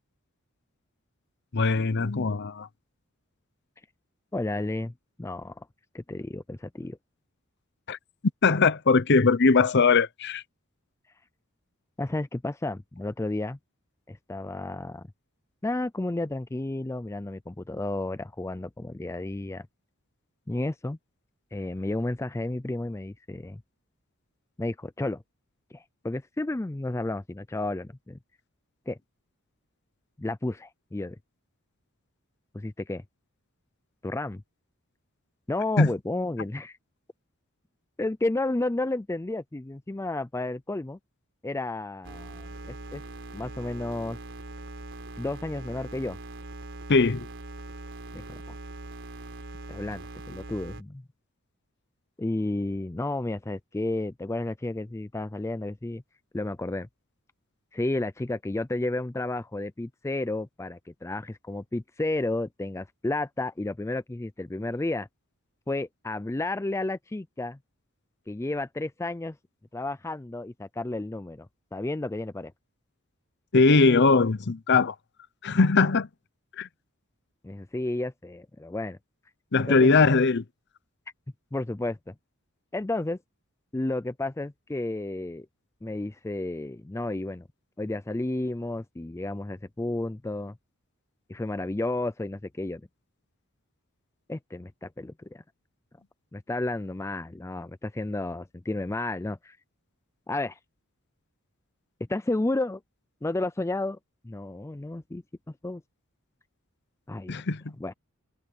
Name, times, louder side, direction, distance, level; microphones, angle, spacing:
voice 1, 1.5-2.7 7.9-8.0 8.4-10.4 35.8-35.9 46.9-47.3 73.5-74.9 75.4-76.1 76.6-76.7 79.5-80.4 107.3-107.7, left 4 dB, 55° left, 0.8 m, -21 dB
voice 2, 4.3-4.9 5.2-5.7 5.9-7.0 12.0-13.6 14.1-15.0 15.6-19.7 20.5-21.0 21.5-23.6 24.6-25.2 25.7-28.2 28.9-29.0 30.2-31.2 32.5-33.0 34.0-34.4 35.5-36.8 38.0-41.0 41.4-43.0 43.3-44.2 45.2-46.2 48.1-48.4 49.7-51.0 52.2-56.0 56.3-56.9 57.7-65.1 65.7-67.6 68.3-69.4 69.7-72.5 77.4-79.0 79.7-79.9 81.5-82.1 82.7-83.2 83.7-85.5 85.8-87.5 87.8-90.6 91.3-92.8 94.3-95.4 96.3-99.6 100.3-100.6 102.1-102.8 103.2-104.0 104.2-105.2 105.6-105.8 107.1-107.3 107.8-107.9, left 2 dB, 15° left, 0.4 m, -32 dB
sound 1, 42.0-50.8, right 2 dB, 60° right, 4.0 m, -41 dB
head